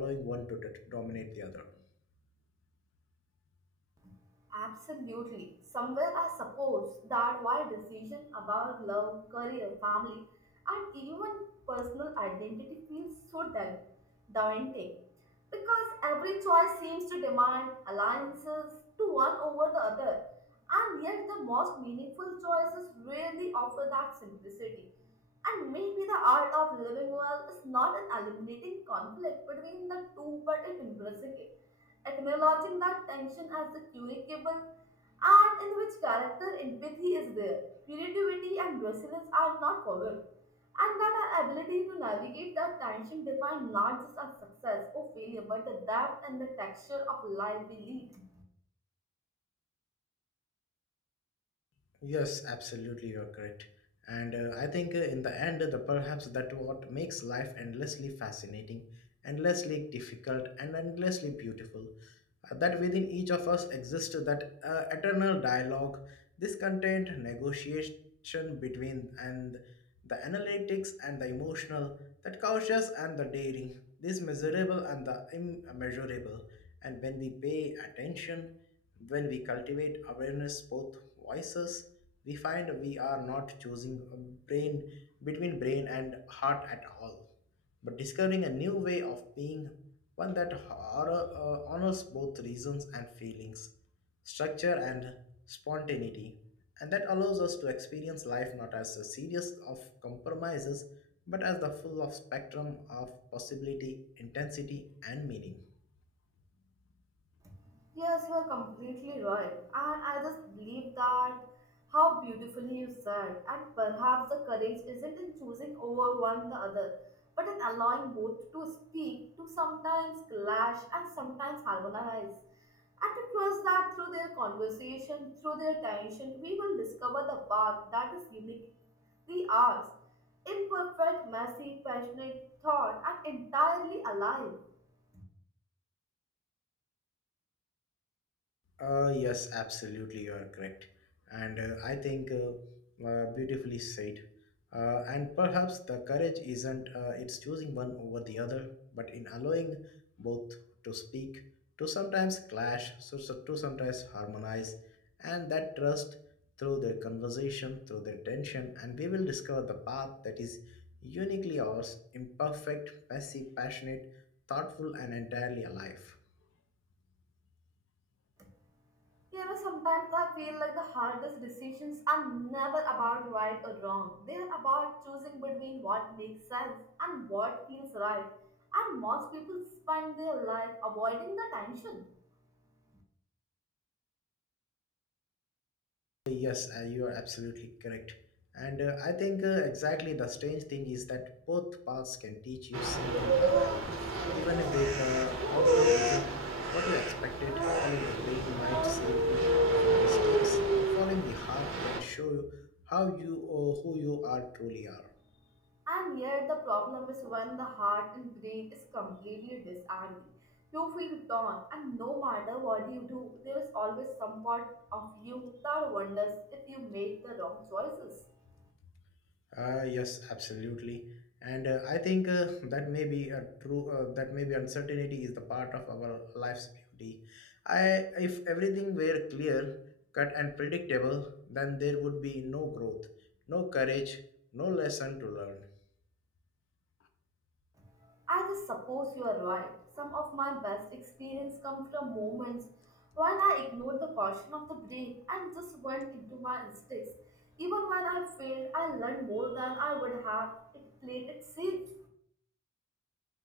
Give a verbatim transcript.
allowing one to d- dominate the other. Absolutely. Somewhere I suppose that while decision about love, career, family, and even personal identity feels so da- daunting because every choice seems to demand alliances to one over the other, and yet the most meaningful choices rarely offer that simplicity. And maybe the art of living well is not in eliminating conflict between the two, but in embracing it, acknowledging that tension as the curable and in which character empathy is there, creativity and resilience are not forgotten, and that our ability to navigate that tension define not just our success or failure, but the depth and the texture of life we lead. Yes, absolutely, you're correct. And uh, I think uh, in the end, the perhaps that what makes life endlessly fascinating, endlessly difficult, and endlessly beautiful. Uh, that within each of us exists that uh, eternal dialogue, this content negotiation between and the analytics and the emotional, that cautious and the daring, this measurable and the immeasurable. And when we pay attention, when we cultivate awareness, both voices, we find we are not choosing a brain between brain and heart at all, but discovering a new way of being, one that honor- uh, honors both reasons and feelings, structure and spontaneity, and that allows us to experience life not as a series of compromises, but as the full of spectrum of possibility, intensity, and meaning. Yes, you are completely right. And I just believe that how beautifully you said. And perhaps the courage isn't in choosing over one the other, but in allowing both to speak, to sometimes clash and sometimes harmonize. And to trust that through their conversation, through their tension, we will discover the path that is uniquely ours. Imperfect, messy, passionate, thought, and entirely alive. Uh, yes, absolutely, you are correct. And uh, I think uh, uh, beautifully said. Uh, and perhaps the courage isn't uh, it's choosing one over the other, but in allowing both to speak, to sometimes clash, so, so to sometimes harmonize, and that trust through their conversation, through their tension, and we will discover the path that is uniquely ours, imperfect, messy, passionate, thoughtful, and entirely alive. You know, sometimes I feel like the hardest decisions are never about right or wrong. They are about choosing between what makes sense and what feels right. And most people spend their life avoiding the tension. Yes, uh, you are absolutely correct. And uh, I think uh, exactly the strange thing is that both paths can teach you something alike. Even if the outcome isn't what you expected, following the brain might save you from mistakes, following the heart might show you how you or who you are truly are. And yet, the problem is when the heart and brain is completely disarmed. You feel torn, and no matter what you do, there is always some part of you that wonders if you made the wrong choices. Uh, yes, absolutely, and uh, I think uh, that may be a true. Uh, that maybe uncertainty is the part of our life's beauty. I, if everything were clear, cut, and predictable, then there would be no growth, no courage, no lesson to learn. I just suppose you are right. Some of my best experience come from moments when I ignored the caution of the brain and just went into my instincts. Even when I failed, I learned more than I would have it played it safe.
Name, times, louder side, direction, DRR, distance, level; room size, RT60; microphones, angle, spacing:
voice 1, 0.0-1.7 52.0-53.5 54.0-58.8 59.2-62.1 62.4-67.9 68.2-69.6 70.0-71.9 72.2-73.7 74.0-76.4 76.8-78.5 79.0-80.9 81.2-81.8 82.2-84.9 85.2-87.2 87.8-89.7 90.2-93.7 94.3-95.1 95.5-96.3 96.8-100.8 101.3-105.6 138.8-140.7 141.3-142.6 143.0-144.2 144.7-148.7 148.9-149.8 150.2-150.4 150.8-151.3 151.8-154.7 155.2-156.1 156.6-160.6 161.0-162.8 163.1-164.0 164.5-166.1 186.3-188.0 188.5-193.9 194.3-196.3 196.7-199.4 199.8-202.5 202.9-205.0 219.5-221.0 221.4-226.7 227.0-229.7 230.1-233.0 233.5-234.2 234.5-235.6, left 4 dB, 65° left, 8 dB, 0.3 m, -35 dB
voice 2, 4.5-10.2 10.7-11.4 11.7-13.7 14.3-15.0 15.5-20.2 20.7-24.8 25.4-31.5 32.0-34.6 35.2-37.6 37.9-40.2 40.7-44.3 44.6-48.0 108.0-111.4 111.9-116.9 117.4-118.7 118.9-122.3 123.0-128.6 129.3-129.9 130.5-132.4 132.6-134.6 169.3-178.3 178.7-182.0 205.9-210.2 210.7-218.1 238.3-240.8 241.2-242.6 243.2-247.0 247.6-250.6 251.0-251.8, right 1 dB, 15° right, 3 dB, 0.4 m, -34 dB
sound 1, 192.7-202.0, right 1 dB, 85° right, 0.5 m, -29 dB
2.8 x 2.0 x 3.6 m, 0.66 s
head